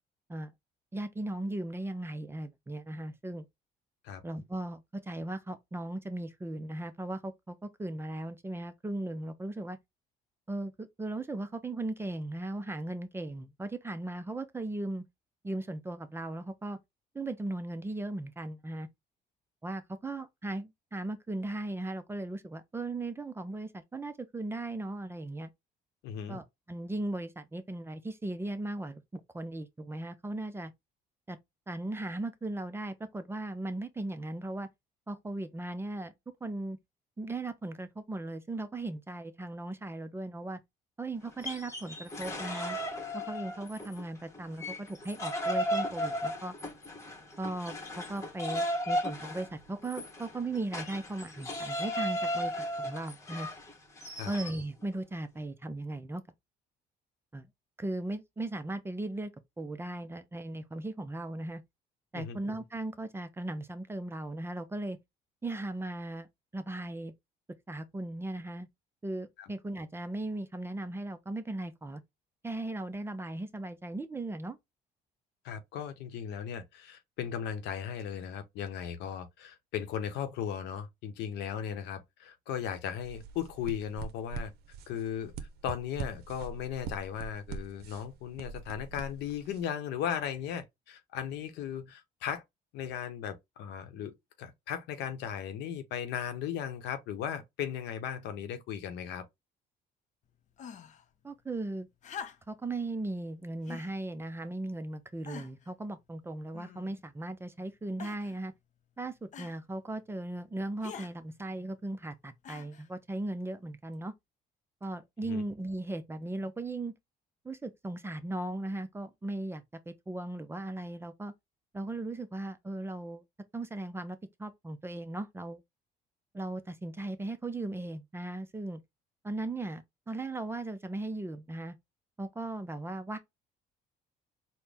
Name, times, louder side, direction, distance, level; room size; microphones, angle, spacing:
voice 1, 0.9-3.4 4.2-9.8 10.5-15.0 15.4-16.8 17.1-18.9 19.6-25.5 26.3-30.7 31.3-31.4 31.7-34.7 35.1-36.8 37.2-40.6 41.0-42.8 43.1-46.5 47.4-52.5 52.8-53.5 54.3-56.2 57.3-57.5 57.8-61.6 62.1-65.0 65.4-67.1 67.7-68.7 69.0-72.0 72.4-74.6 101.2-101.9 102.5-108.5 109.0-114.1 114.8-116.9 117.4-121.3 121.7-123.2 123.5-125.6 126.3-128.8 129.2-131.8 132.2-133.2, right 2 dB, 15° right, 0.5 m, -37 dB
voice 2, 26.0-26.4 54.2-54.3 62.1-62.4 69.4-69.5 75.4-84.5 84.9-85.3 85.6-92.4 92.7-99.2 115.3-115.4, left 8 dB, 85° left, 0.8 m, -37 dB
sound 1, 41.3-44.0 44.3-54.6, equal, 15° left, 1.1 m, -35 dB
sound 2, 83.0-89.6, right 5 dB, 70° right, 0.6 m, -43 dB
sound 3, 100.6-101.1 102.0-102.7 103.6-104.0 104.7-104.8 105.2-105.7 106.5-107.1 108.0-108.4 109.3-109.6 110.8-111.1 112.4-112.9 113.9-114.0, left 7 dB, 45° left, 0.5 m, -45 dB
4.2 x 2.1 x 3.4 m
cardioid pair, 110°, 17 cm